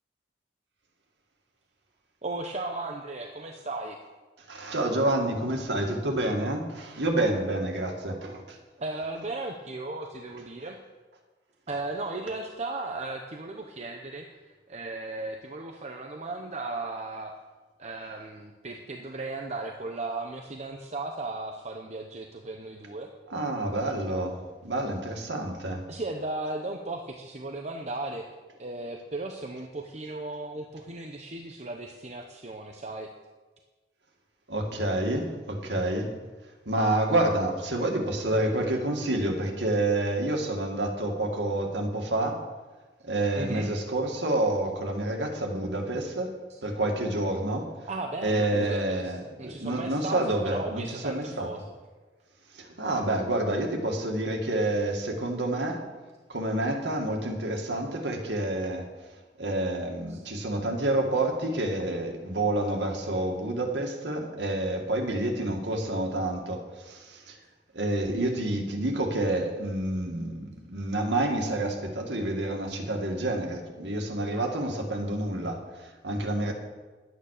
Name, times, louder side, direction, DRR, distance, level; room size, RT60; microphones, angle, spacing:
voice 1, 2.2-4.0 8.8-10.8 11.7-17.3 17.8-23.1 25.9-28.3 28.6-33.1 43.4-43.7 47.9-51.6 60.1-60.2, right 2 dB, 40° right, 3 dB, 0.9 m, -36 dB
voice 2, 4.5-8.6 23.3-25.8 34.5-36.1 36.7-42.4 43.0-46.3 46.6-47.7 48.2-51.5 52.5-55.8 56.3-58.9 59.4-67.4 67.7-76.5, right 1 dB, 85° right, 2 dB, 2.2 m, -28 dB
11.0 x 9.5 x 6.7 m, 1.3 s
head